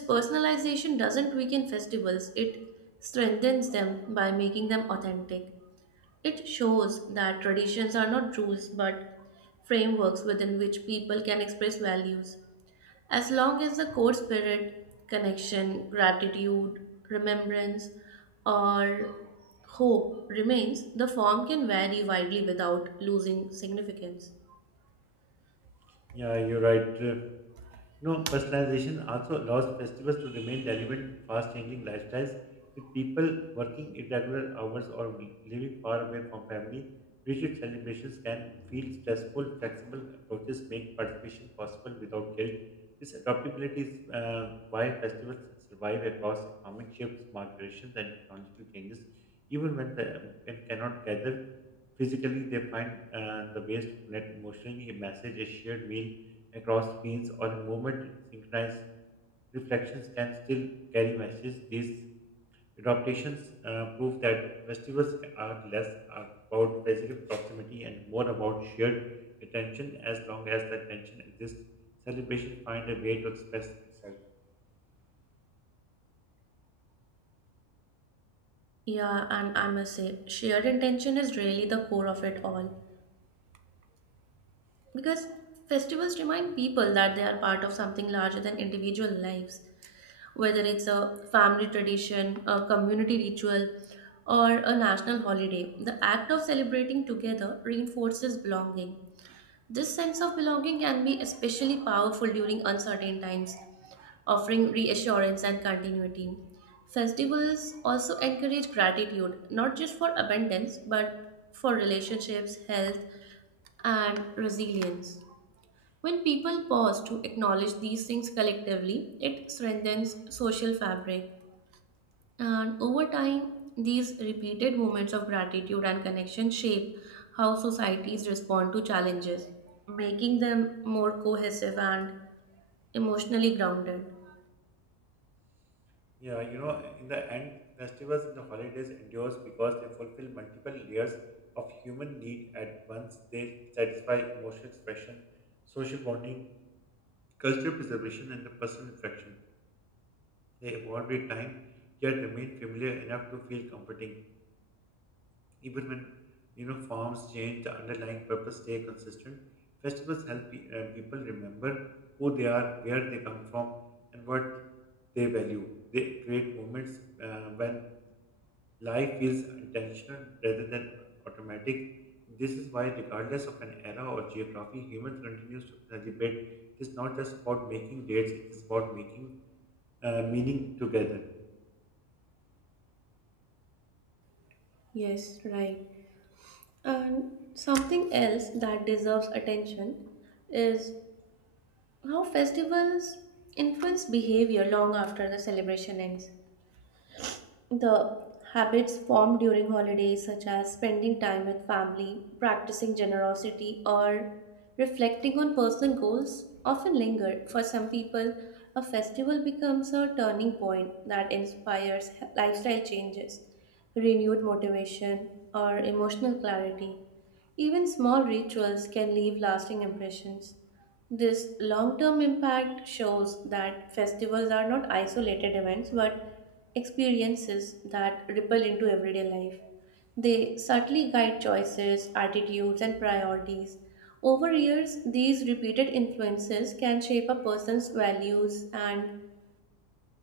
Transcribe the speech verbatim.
Personalization doesn't weaken festivals, it strengthens them by making them authentic. It shows that traditions are not rules but frameworks within which people can express values. As long as the core spirit, connection, gratitude, remembrance, or hope remains, the form can vary widely without losing significance. Yeah, you're right. Uh, You know, personalization also allows festivals to remain relevant to fast-changing lifestyles. With people working irregular hours or living far away from family, rigid celebrations can feel stressful. Flexible approaches make participation possible without guilt. This adaptability is uh, why festivals survive across economic shifts, migrations, and technological changes. Even when the when cannot gather physically, they find uh, the ways to connect emotionally. A message, a shared meal across screens, or a moment synchronized reflections can still carry messages. These adaptations uh, prove that festivals are less about physical proximity and more about shared attention. As long as the attention exists, celebration find a way to express itself. Yeah, and I must say, shared intention is really the core of it all. Because festivals remind people that they are part of something larger than individual lives. Whether it's a family tradition, a community ritual, or a national holiday, the act of celebrating together reinforces belonging. This sense of belonging can be especially powerful during uncertain times, offering reassurance and continuity. Festivals also encourage gratitude, not just for abundance, but for relationships, health, and resilience. When people pause to acknowledge these things collectively, it strengthens social fabric. And over time, these repeated moments of gratitude and connection shape how societies respond to challenges, making them more cohesive and emotionally grounded. Yeah, you know, in the end, festivals and the holidays endures because they fulfill multiple layers of human need at once. They satisfy emotional expression, social bonding, cultural preservation, and the personal reflection. They evolve with time, yet remain familiar enough to feel comforting. Even when you know forms change, the underlying purpose stay consistent. Festivals help pe- uh, people remember who they are, where they come from, and what they value. They create moments uh, when life feels intentional rather than automatic. This is why, regardless of an era or geography, humans continues to celebrate. It is not just about making dates; it is about making uh, meaning together. Yes, right. And something else that deserves attention is how festivals influence behavior long after the celebration ends. The habits formed during holidays, such as spending time with family, practicing generosity, or reflecting on personal goals, often linger. For some people, a festival becomes a turning point that inspires lifestyle changes, renewed motivation, or emotional clarity. Even small rituals can leave lasting impressions. This long term impact shows that festivals are not isolated events but experiences that ripple into everyday life. They subtly guide choices, attitudes, and priorities. Over years, these repeated influences can shape a person's values and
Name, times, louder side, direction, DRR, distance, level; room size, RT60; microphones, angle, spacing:
voice 1, 0.0-2.5 3.0-5.4 6.2-9.0 9.7-12.3 13.1-14.7 15.1-16.8 17.1-19.2 19.7-24.2 78.9-82.7 84.9-85.3 85.7-89.6 89.8-98.9 99.2-99.4 99.7-106.4 106.9-111.1 111.6-113.3 113.8-115.2 116.0-121.2 122.4-123.5 123.8-129.5 129.9-132.1 132.9-134.1 184.9-185.8 186.4-186.6 186.8-187.3 187.6-190.0 190.5-190.9 192.0-193.2 193.6-196.3 197.1-197.4 197.7-198.1 198.4-204.3 204.8-208.4 208.8-213.4 214.0-215.3 215.5-217.0 217.6-220.5 221.1-226.2 226.8-229.6 230.2-233.7 234.2-239.1, right 6 dB, 80° right, 9 dB, 1.1 m, -28 dB
voice 2, 26.1-27.2 28.0-32.3 32.8-36.8 37.3-42.5 43.0-45.4 45.7-48.5 48.7-49.0 49.5-51.4 52.0-56.1 56.5-58.0 58.3-58.8 59.5-60.7 60.9-61.9 62.8-69.0 69.5-71.5 72.1-73.7 74.0-74.1 136.2-141.2 141.6-143.1 143.3-143.5 143.8-145.2 145.8-146.4 147.4-149.3 150.6-151.6 152.0-154.1 155.6-156.1 156.6-159.4 159.8-161.8 162.2-163.7 164.1-164.5 165.2-167.8 168.8-170.9 171.4-171.8 172.3-175.6 175.9-176.4 176.8-179.3 180.0-181.2, right 1 dB, ahead, 5 dB, 0.5 m, -34 dB
14.5 x 6.0 x 3.1 m, 1.1 s
omnidirectional pair, 1.4 m